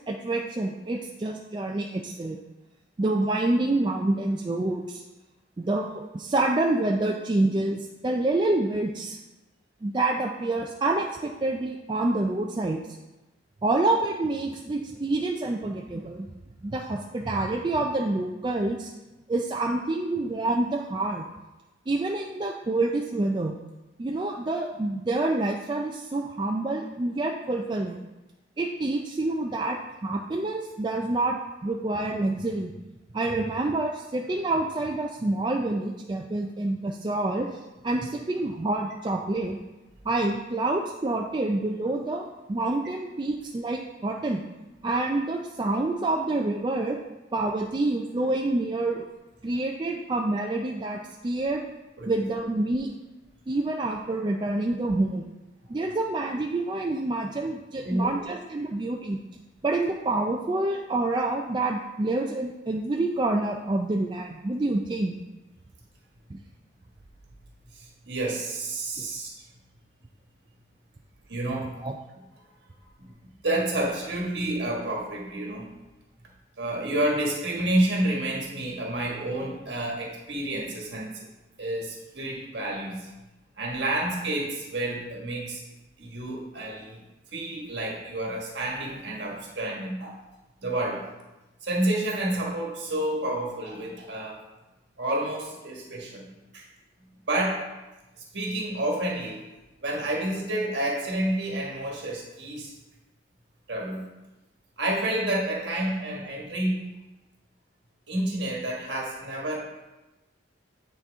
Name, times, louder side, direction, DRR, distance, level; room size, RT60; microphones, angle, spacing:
voice 1, 0.1-2.4 3.0-5.0 5.6-9.2 9.8-12.8 13.6-16.3 16.6-18.9 19.3-21.2 21.9-23.5 24.0-28.0 28.6-32.7 33.1-37.5 37.8-39.6 40.0-44.4 44.8-47.0 47.3-49.0 49.4-51.6 52.1-52.9 53.5-55.3 55.7-59.2 59.6-65.1 66.3-66.4 69.0-69.1 71.8-72.0, right 2 dB, 25° right, 1 dB, 0.3 m, -27 dB
voice 2, 67.7-69.4 71.3-71.8 73.0-73.1 73.4-75.7 76.6-81.3 81.6-83.1 83.6-85.6 86.0-87.0 87.3-90.2 90.6-91.1 91.6-94.4 95.0-96.3 96.5-96.6 97.3-97.7 98.3-99.4 99.8-102.7 103.7-104.0 104.8-106.9 108.1-109.6, right 1 dB, 60° right, -1 dB, 1.6 m, -29 dB
9.2 x 4.3 x 3.5 m, 1.1 s
head